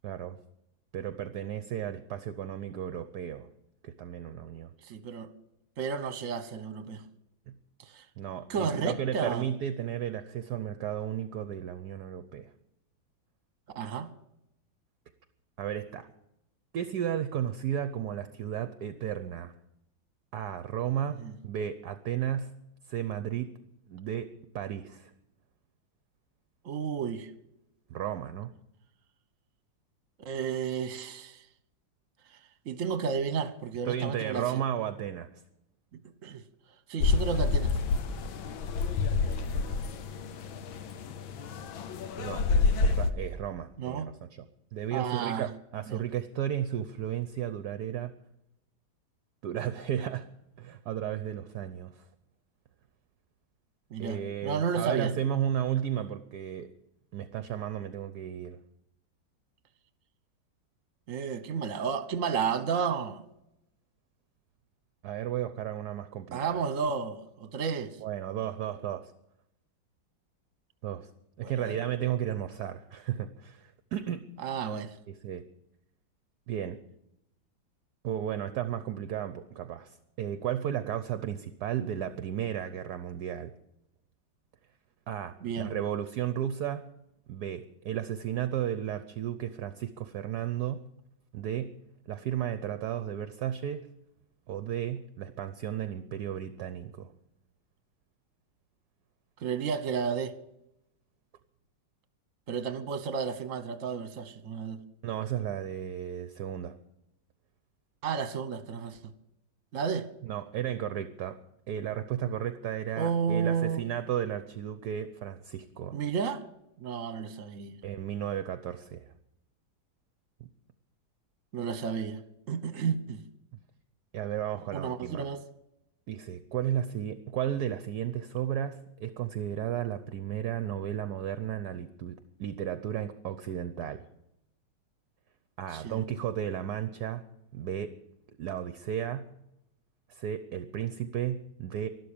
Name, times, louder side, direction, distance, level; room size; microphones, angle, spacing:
voice 1, 0.0-0.4 0.9-3.5 3.8-4.7 7.5-7.6 8.2-12.5 15.6-16.1 16.7-19.5 20.3-22.5 22.9-23.6 23.9-25.1 27.9-28.5 33.8-35.4 39.2-39.8 42.2-42.4 42.8-44.4 44.7-48.1 49.4-50.3 50.6-52.1 54.0-56.7 57.1-58.6 65.0-66.6 68.0-69.1 70.8-71.1 71.4-74.3 75.1-75.4 76.5-76.8 78.0-83.5 85.1-86.8 87.3-90.8 91.3-91.8 92.1-93.9 94.5-97.1 105.0-106.8 110.2-111.4 111.7-116.0 117.8-119.1 124.1-125.3 126.1-134.0 135.6-137.2 137.5-137.9 138.4-139.3 140.1-141.9, right 10 dB, 65° right, 1.1 m, -34 dB
voice 2, 4.8-5.3 5.8-7.0 7.8-8.0 8.5-9.5 13.7-14.1 21.2-21.3 26.6-27.3 30.2-31.4 32.6-34.5 36.2-36.4 36.9-37.7 43.8-44.1 44.9-45.5 45.9-46.0 53.9-55.1 61.1-63.2 66.3-68.0 71.4-71.8 74.4-75.0 85.4-85.7 99.4-100.3 102.5-104.8 108.0-109.0 109.7-110.1 113.0-113.8 115.9-116.4 116.8-117.8 121.5-122.2 122.5-123.2 124.7-125.4 135.7-136.0, right 6 dB, 45° right, 1.2 m, -32 dB
sound 1, 37.0-43.1, left 4 dB, 80° left, 1.7 m, -28 dB
12.5 x 12.0 x 8.6 m
omnidirectional pair, 2.2 m